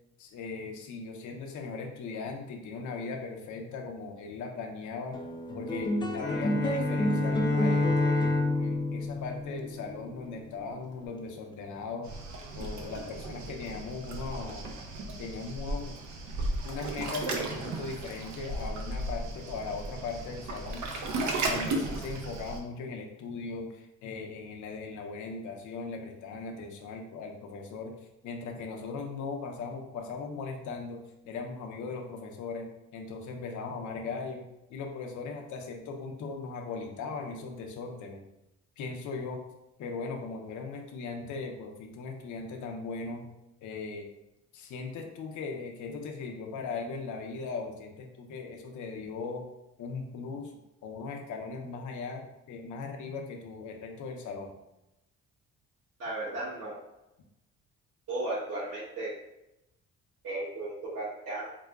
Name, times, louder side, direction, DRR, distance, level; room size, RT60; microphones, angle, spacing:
voice 1, 0.2-5.2 5.5-12.1 12.5-14.7 15.2-16.0 16.6-20.9 21.4-28.0 28.2-38.2 38.8-39.4 39.8-43.3 43.6-44.1 44.5-49.5 49.8-54.6, left 4 dB, 75° left, 3 dB, 0.7 m, -38 dB
sound 1, 5.1-11.8, equal, 15° left, 0.4 m, -33 dB
Bowed string instrument, 6.1-10.4, left 3 dB, 40° left, 0.7 m, -29 dB
Waves surf, 12.0-22.6, right 2 dB, 70° right, 0.7 m, -35 dB
voice 2, 56.0-56.7 58.1-59.1 60.2-61.5, right 2 dB, 55° right, -10 dB, 1.2 m, -35 dB
4.7 x 2.2 x 2.3 m, 0.90 s
cardioid pair, 90°, 30 cm